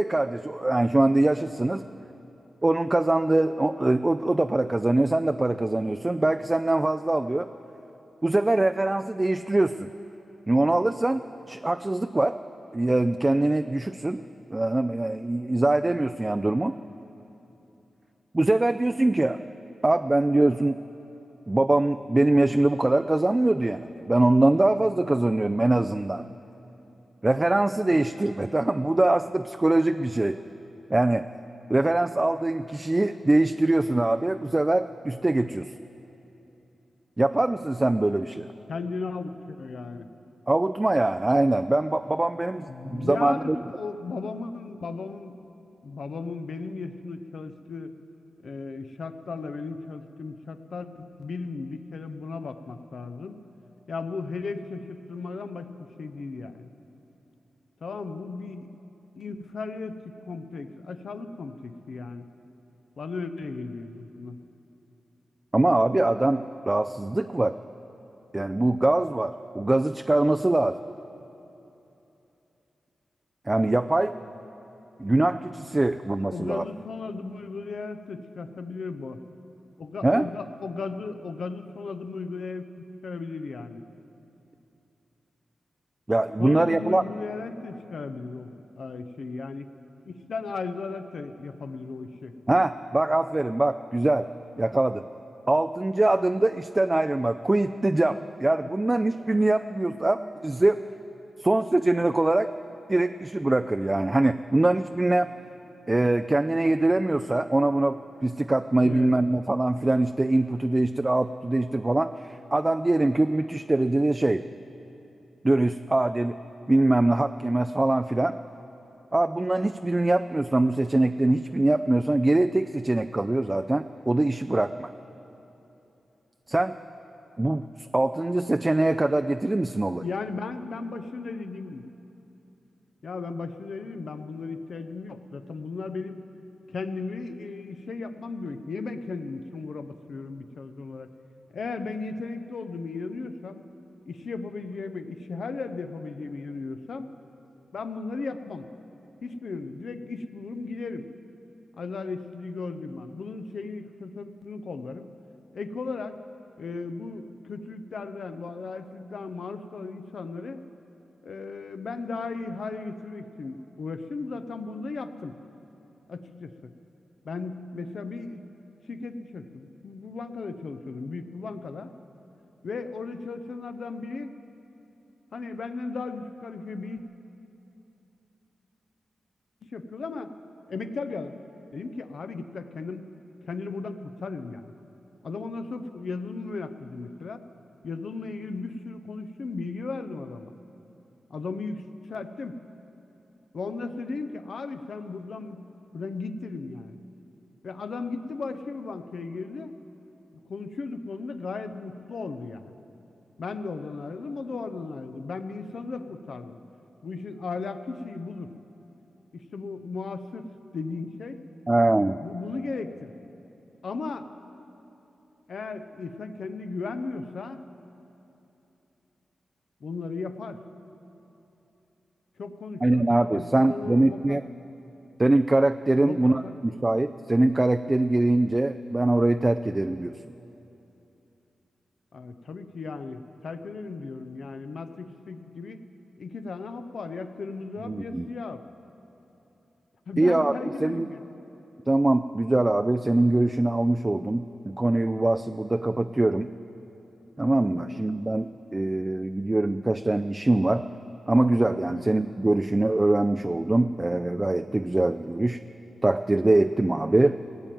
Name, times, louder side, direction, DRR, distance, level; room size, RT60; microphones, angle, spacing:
voice 1, 0.0-1.8 2.6-7.5 8.2-9.9 10.5-12.4 12.7-14.2 14.5-16.7 18.3-19.4 19.8-20.8 21.5-26.2 27.2-30.4 30.9-31.3 31.7-35.7 37.2-38.5 40.5-43.6 65.5-67.6 68.3-70.8 73.5-74.2 75.0-76.7 80.0-80.3 86.1-87.0 92.5-94.3 94.6-95.0 95.5-100.8 101.4-102.5 102.9-105.3 105.9-114.5 115.4-116.4 116.7-118.4 119.1-124.9 126.5-126.8 127.4-127.6 127.9-130.0 211.7-212.2 222.8-224.4 225.2-230.1 237.9-238.3 240.2-240.6 240.8-241.1 241.9-246.5 247.4-250.8 251.3-255.6 256.0-257.4, right 2 dB, 25° right, 10 dB, 0.3 m, -23 dB
voice 2, 38.7-40.1 42.7-45.3 45.8-47.9 48.4-53.4 53.9-55.7 56.0-56.7 57.8-58.7 59.1-62.3 63.0-64.4 76.3-79.2 79.8-82.7 83.0-83.8 86.4-89.7 90.1-92.4 108.8-109.1 130.0-131.9 133.0-136.2 136.7-141.1 141.5-143.6 144.1-147.1 147.7-148.7 149.2-151.1 151.8-155.1 155.5-156.2 156.6-160.6 161.2-165.3 166.1-166.7 167.2-168.4 168.9-171.9 172.6-174.3 175.3-177.0 179.7-180.3 180.7-181.4 181.7-183.1 183.4-184.7 185.2-187.4 187.8-190.5 191.3-191.8 192.1-192.6 193.5-195.6 195.9-197.0 197.6-199.7 200.5-202.7 203.4-206.6 207.0-208.5 209.3-210.5 210.7-211.4 212.2-213.1 213.8-214.2 215.5-217.6 219.8-220.6 222.4-223.0 223.3-224.4 226.0-226.5 232.1-235.8 236.2-238.6 240.1-241.3 247.8-248.0 251.9-252.0, left 4 dB, 70° left, 9 dB, 0.7 m, -36 dB
17.0 x 7.6 x 9.1 m, 2.9 s
cardioid pair, 55°, 0 cm